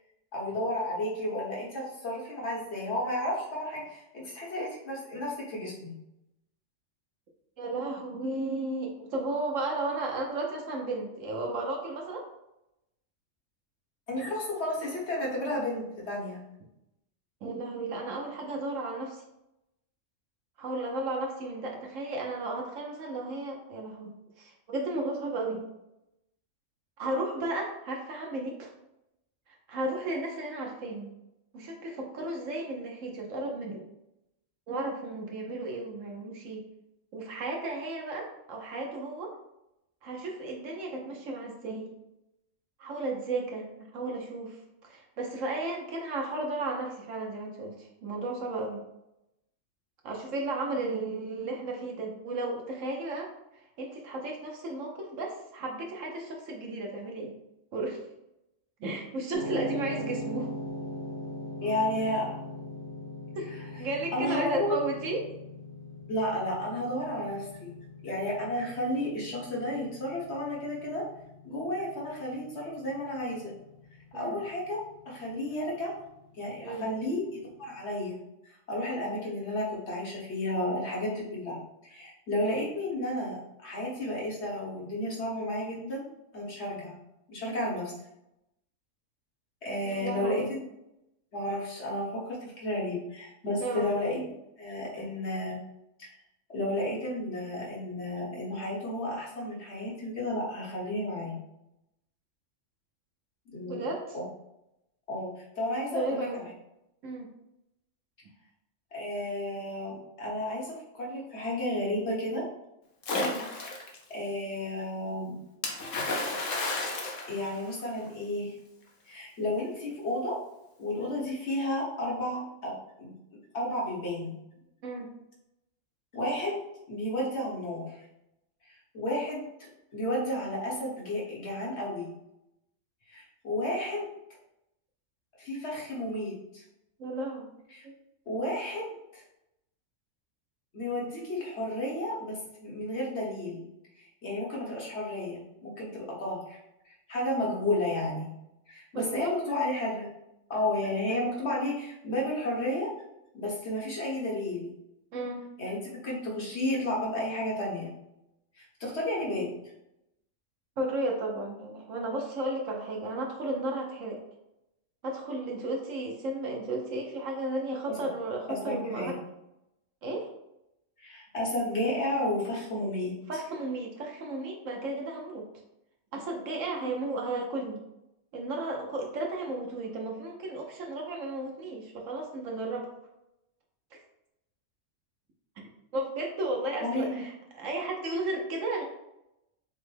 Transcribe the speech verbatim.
أو يدوّر عليكِ والّا أنتِ هتتصرّفي معاه إزاي؟ هو ما يعرفش طبعًا حاجة، أنتِ صحيتِ لقيتِ نفس نفسِك في جسمه. يا لهوي! طب هو بقى لو أنا أنا دلوقتي مثلًا بنت، هو يبقى راجل مثلًا؟ يعني خلاص وخلاص يا ستي هنعتبرها بنت تانية. يا لهوي! لأ أنا أول حاجة هادوّر على نفسي، هاحاول أطلّع نفسي من ده، تخيلي أنا لو هاتخيل مثلًا لو هي يا لهوي! بجد الموضوع صعب أوي. هاروح بقى عارفة هاعمل إيه؟ هاروح للناس اللي أنا عارفاهم، وأشوف بيفكّروا إزاي من ناحيتي وأتقرّب منهم، وأعرف هُم بيعملوا إيه وما بيعملوش إيه، وفي حياتها هي بقى أو حياته هو، هاشوف الدنيا كانت ماشية معاه إزاي. هاحاول أتذاكى، هاحاول أشوف، بس في أيًا كان هاحاول أدوّر على نفسي فعلًا زي ما أنتِ قُلتِ، الموضوع صعب أوي، أشوف إيه اللي عمل اللي إحنا فيه ده، ولو تخيّلي بقى أنتِ اتحطيتِ في نفس الموقف بس حبيتِ حياة الشخص الجديد هتعملي إيه؟ والشخص القديم عايز جسمه، يعني جه لِك كده أنا عايزة هادوّر تموّتيه؟ لأ، لأ، أنا هادوّر على نَفْسي، يعني أنا هاخلّي الشخص ده يتصرّف طبعًا أنا كده، كده جوّاه، فأنا هاخلّيه يتصرّف زي ما أنا عايزة. إمم، أول حاجة أخلّيه يرجع، يعني إمم، أخلّيه يدوّر عليّا، أروح الأماكن اللي أنا كنت عايشة فيها، الحاجات دي كلّها. لو لقيتني إن أنا حياتي بائسة والدنيا صعبة معايا جدًا، أنا مش هارجع، مش هارجع لنَفْسي. يا آآ لو لهوي! لقيت ما أعرفش، أنا بافكّر تفكير غريب، بس لو آه، لقيت آآ إن لو لقيت إن إن إنه حياته هو أحسن من حياتي وكده، لأ هاخلّيني معاه. إمم، بجد؟ آه، آه. طَب أنا عايزة أقول غريبة لِك على أوي، حاجة، إمم، آآ أنا عايزة أفكّر لِك في حاجة غريبة كده، إمم، آآ يعني مثلًا إيه، لو أنتِ في أوضة والأوضة إمم، دي فيها أربع أب أربع بيبان، إمم، واحد بيودّي على النار، واحد بيودّي على أسد ج جعان أوي، وواحد فيه فخ مميت، يا لهوي! وواحد بيودّيكِ الحرية بس من غير دليل، يعني ممكن ما تبقاش حرية، ممكن تبقى قهر، حاجة مجهولة يعني، بس هي مجهول؟ مكتوب عليه حر آه، يعني هي مكتوب عليه باب الحرية بس ما فيش أي دليل، إمم، يعني أنتِ ممكن تخشيه يطلع باب أي حاجة تانية، تختاري أنهي باب؟ حرية طبعًا يا لهوي! أنا بُصّي هاقول لِك على حاجة، أنا هادخل النار هاتحرق. هادخل أنتِ قُلتِ سم أنتِ قُلتِ إيه، في حاجة تانية أسد خطر خطر أسد م جائع، حاجة إيه؟ أسد جائع وفخ مميت. فخ مميت، فخ مميت ما أنا كده، كده هاموت. أسد جائع هيمو هياكلني، النار ه ك التلاتة هيموتوني، طب ما في ممكن option رابع ما يموتنيش، فخلاص نجربها. ما بجد والله أصل والله أي حد يقول غير كده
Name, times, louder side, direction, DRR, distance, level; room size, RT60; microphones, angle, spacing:
voice 1, 0.3-5.9 14.1-16.4 61.6-62.4 63.5-63.6 64.1-64.8 66.1-67.7 68.0-71.0 71.4-73.5 74.1-74.8 75.0-75.9 76.3-78.1 78.7-86.0 86.3-87.0 87.3-87.9 89.6-90.6 91.3-94.2 94.6-95.6 96.0-96.1 96.5-101.3 103.5-103.8 104.1-104.2 105.1-106.4 108.9-112.4 114.1-115.4 117.3-118.5 119.1-120.4 120.8-123.1 123.5-124.3 126.1-126.6 126.9-128.0 128.7-132.1 133.1-134.1 135.4-136.6 137.7-137.8 138.3-139.2 140.7-143.7 144.0-146.6 146.8-148.3 148.7-150.1 150.5-152.9 153.3-154.7 155.6-157.9 158.6-159.5 168.5-169.2 171.0-173.1 186.8-187.2, left 1 dB, 60° left, -4 dB, 1.6 m, -32 dB
voice 2, 7.6-12.2 17.4-19.2 20.6-24.1 24.4-25.6 27.0-28.7 29.7-31.1 31.5-33.8 34.7-36.6 37.1-39.3 40.0-41.9 42.8-48.8 50.0-57.3 57.7-58.0 58.8-60.5 63.4-63.5 63.8-65.3 74.1-74.4 76.6-76.9 89.8-90.5 93.6-93.9 103.7-104.1 105.9-106.4 107.0-107.3 113.2-113.5 124.8-125.1 137.0-137.5 137.8-137.9 148.9-149.4 155.1-155.4 160.8-164.2 165.0-169.2 170.0-170.3 173.3-175.5 176.1-177.8 178.3-182.9 183.9-184.0 185.9-188.8, right 2 dB, 80° right, 0 dB, 1.2 m, -34 dB
sound 1, 59.3-77.6, left 1 dB, 30° left, 0.7 m, -42 dB
Splash splatter, 113.0-114.0 115.6-118.1, left 2 dB, 80° left, 1.2 m, -32 dB
6.4 x 2.1 x 3.3 m, 0.86 s
omnidirectional pair, 1.3 m